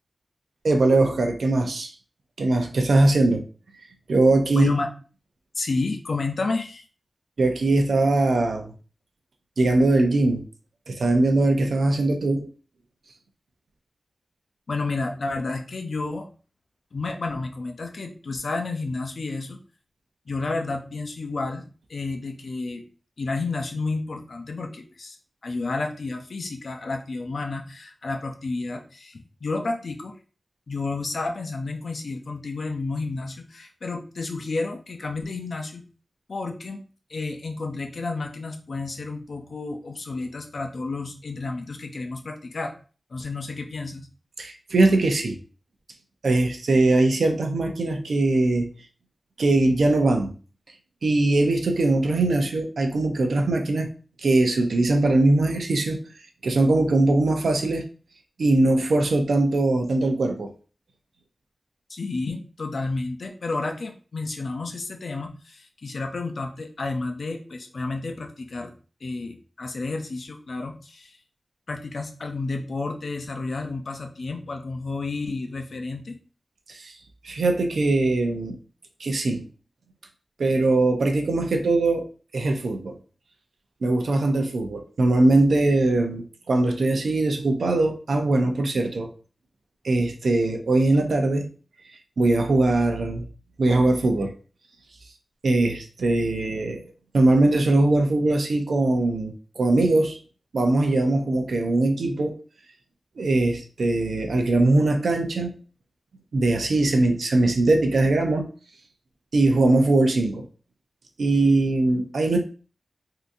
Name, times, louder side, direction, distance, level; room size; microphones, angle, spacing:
voice 1, 0.6-1.9 2.4-3.5 4.1-4.7 7.4-8.7 9.6-10.4 10.9-12.5 44.4-45.4 46.2-48.7 49.4-50.3 51.0-53.9 54.2-56.0 56.4-57.8 58.4-60.5 76.7-76.9 77.2-78.6 79.0-79.4 80.4-82.1 82.3-83.0 83.8-89.1 89.8-91.5 92.2-93.3 93.6-94.3 95.4-96.8 97.1-100.2 100.5-102.4 103.2-105.5 106.3-108.5 109.3-110.5 111.2-112.4, right 2 dB, 85° right, 0.6 m, -21 dB
voice 2, 4.5-4.9 5.6-6.9 14.7-16.3 16.9-19.6 20.3-22.8 23.2-25.2 25.4-30.2 30.7-35.8 36.3-36.8 37.1-42.7 43.1-44.1 61.9-68.7 69.0-71.2 71.7-76.2, left 3 dB, 70° left, 0.6 m, -31 dB
3.6 x 2.8 x 2.6 m
wide cardioid pair, 95°, 0 cm